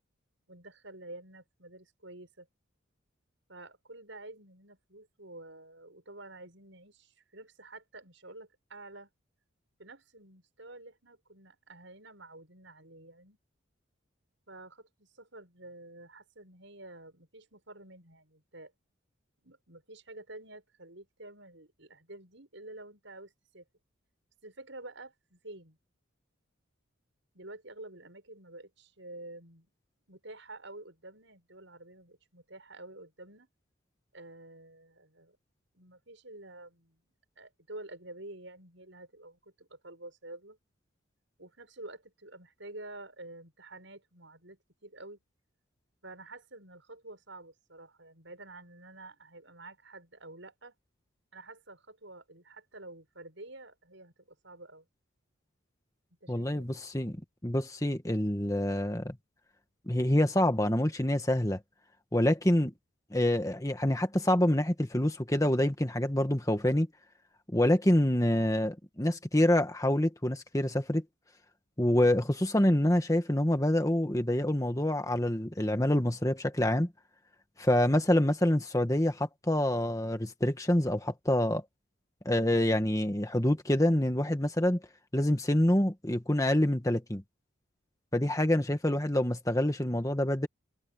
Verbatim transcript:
وندخل عيالنا في مدارس كويسة. فكل ده عايز مننا فلوس و... وطبعا عايزين نعيش في نفس، حتى مش هقولك اعلى، في نفس المستوى اللي احنا كنا اهالينا معودين عليه يعني. فخطوة السفر آه، حاسة ان هي مفيش مفر منها يعني. انت م- مفيش حاجة تانية تخليك تعمل الاهداف دي الا لو انت عاوز تسافر. بس الفكرة بقى في فين. دلوقتي اغلب الاماكن ما بقتش آم، متاحة قوي قدامنا، يعني الدول العربية ما بقتش متاحة قوي قدامنا. آه، مفيش الا آم، الدول الأجنبية يعني هي اللي هتبقى ممكن تبقى طالبة صيادلة، وفي نفس الوقت بتبقى محتاجة آه، امتحانات ومعادلات كتير قوي. فأنا حاسة إن الخطوة صعبة الصراحة، يعني بعيدا عن إن أنا هيبقى معاك حد أو لأ. أنا حاسة الخطوة اللي حتى لو فردية هي هتبقى صعبة قوي. أنت شايف والله إيه؟ بصي بصي ال هي هي صعبة، أنا ما قلتش إن هي سهلة، ولكن آه، يعني حتى صعبة من ناحية الفلوس وكده، وده يمكن حاجات برضو مخوفاني. ولكن آه، ناس كتيرة حاولت وناس كتيرة سافرت، وخصوصا إن أنا شايف إن هما بدأوا يضيقوا الموضوع على ال- العمالة المصرية بشكل عام. فمثلا مثلا السعودية حاطة restrictions أو حاطة آه، يعني حدود كده، إن الواحد مثلا لازم سنه يكون أقل من ثلاثين. فدي حاجة أنا شايفة الواحد لو ما استغلش الموضوع ده بدري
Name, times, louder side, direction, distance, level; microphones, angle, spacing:
voice 1, 0.5-2.5 3.5-9.1 9.8-13.4 14.5-18.7 19.4-23.6 24.4-25.8 27.3-29.7 30.1-33.5 34.1-35.4 35.7-37.0 37.4-40.6 41.4-45.2 46.0-50.7 51.3-54.9 56.2-56.7, right 2 dB, 65° right, 7.7 m, -49 dB
voice 2, 56.3-57.2 57.4-59.1 59.9-61.6 62.1-62.7 63.1-66.9 67.5-71.0 71.8-76.9 77.6-81.6 82.2-84.8 85.1-87.2 88.1-90.5, left 1 dB, 15° left, 1.5 m, -26 dB
head